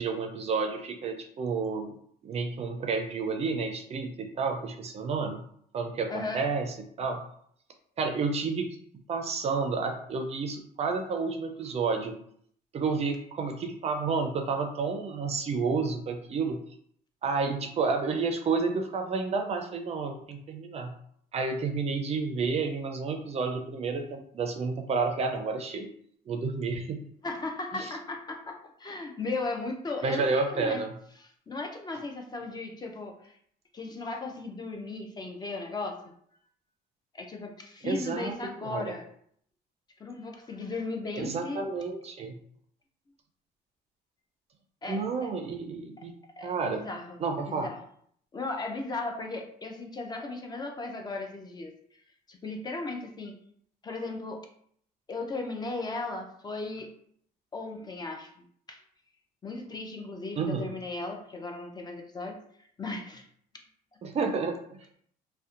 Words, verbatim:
de algum episódio fica, tipo, meio que um preview ali, né, escrito e tal, que eu esqueci o nome, falando o que acontece uhum. e tal. Cara, eu tive que ir passando, eu vi isso quase até o último episódio, pra eu ver como, o que que tava rolando, porque eu tava tão ansioso com aquilo. Aí, tipo, eu li as coisas e eu ficava ainda mais, falei, não, eu tenho que terminar. Aí eu terminei de ver ali mais um episódio da primeira, da segunda temporada, falei, ah, não, agora chega, vou dormir. Meu, é muito... Mas valeu a pena. Não é tipo uma sensação de, tipo, que a gente não vai conseguir dormir sem ver o negócio? É tipo, eu preciso ver isso agora. Tipo, eu não vou conseguir dormir bem. Exatamente. Se... É, não, e, e cara... É bizarro. Não, pode falar. Não, é bizarro, porque eu senti exatamente a mesma coisa agora esses dias. Tipo, literalmente, assim, por exemplo, eu terminei ela, foi ontem, acho. Muito triste, inclusive, uhum. que eu terminei ela, porque agora não tem mais episódios, mas...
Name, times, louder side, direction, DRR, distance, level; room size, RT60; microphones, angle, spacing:
voice 1, 0.0-1.9 2.2-5.4 5.7-7.2 8.0-8.7 9.1-12.1 12.7-16.6 17.2-20.9 21.3-25.9 26.3-27.0 27.7-27.9 30.0-30.9 37.8-38.3 38.6-38.9 41.2-42.4 44.9-46.1 46.4-46.8 47.2-47.7 60.4-60.7 64.0-64.9, right 4 dB, 40° right, 5 dB, 0.4 m, -30 dB
voice 2, 6.1-6.4 27.2-28.5 28.8-30.8 31.5-33.3 33.7-36.1 37.1-39.0 40.0-41.7 44.8-45.3 46.0-46.1 46.4-47.2 47.5-47.8 48.3-52.0 52.3-53.4 53.8-54.4 55.1-56.9 57.5-58.3 58.7-58.8 59.4-62.4 62.8-63.2, left 3 dB, 25° left, 3 dB, 0.4 m, -36 dB
2.7 x 2.1 x 2.4 m, 0.64 s
cardioid pair, 110°, 17 cm